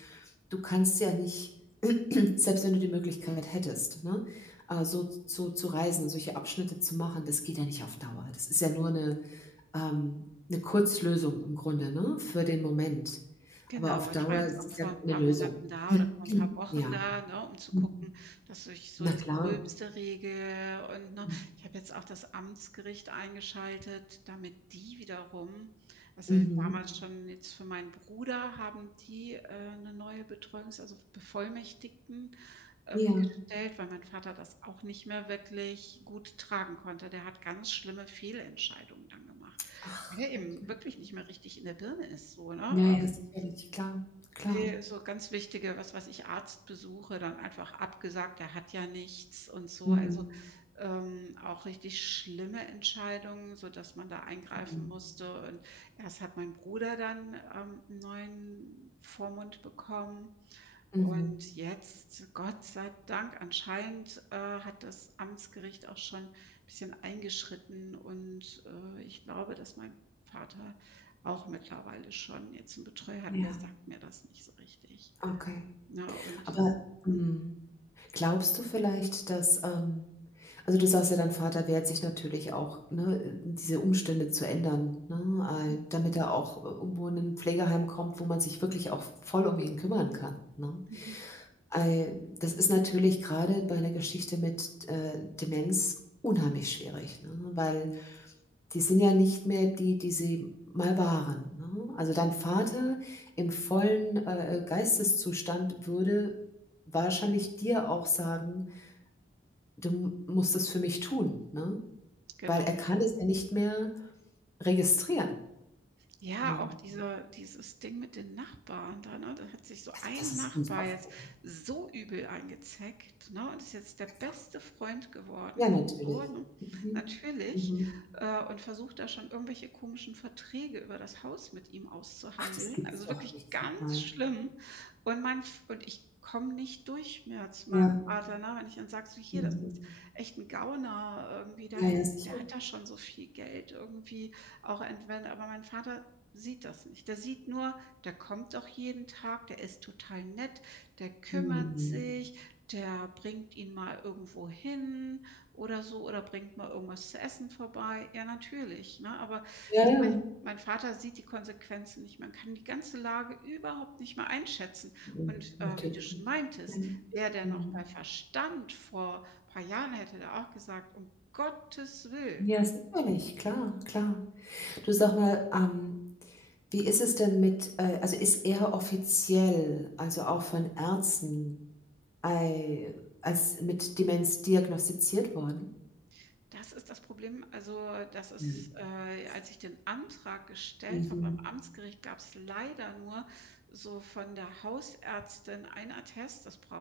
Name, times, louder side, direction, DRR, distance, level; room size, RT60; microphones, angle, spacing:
voice 1, 0.0-1.5 1.8-13.2 13.5-14.5 15.0-15.5 15.9-16.4 16.7-17.0 17.7-17.8 19.0-19.6 21.2-21.4 26.3-26.7 32.9-33.3 39.8-40.2 42.7-43.1 43.3-44.0 44.3-44.7 49.8-50.2 54.7-54.9 60.9-61.3 73.3-73.6 75.2-75.7 76.1-76.7 77.0-77.5 78.0-80.1 80.4-91.4 91.7-95.9 96.2-98.3 98.7-100.5 100.7-106.3 106.9-108.9 109.8-111.8 112.5-114.1 114.6-115.3 116.4-116.6 120.1-120.7 125.6-126.2 126.8-127.0 127.5-127.8 132.4-132.6 133.1-133.2 133.8-134.0 137.7-138.0 139.3-139.7 141.7-142.4 151.3-152.0 159.7-160.2 165.1-165.9 166.8-166.9 167.4-167.7 172.4-172.7 172.9-175.9 176.2-181.6 182.2-182.9 183.2-185.7 188.4-188.6 190.9-191.4, left 1 dB, 15° left, 2 dB, 1.4 m, -30 dB
voice 2, 13.7-14.4 14.7-17.7 18.0-30.3 30.5-33.1 33.5-43.0 44.5-70.0 70.3-75.1 75.9-76.6 77.1-77.2 85.7-85.8 90.9-91.2 112.4-112.7 116.2-136.0 136.2-139.5 139.8-142.0 142.2-146.0 146.3-159.7 160.0-160.2 160.4-171.1 171.3-172.5 186.1-196.8, right 5 dB, 60° right, 10 dB, 0.5 m, -41 dB
10.5 x 4.7 x 5.8 m, 0.84 s
head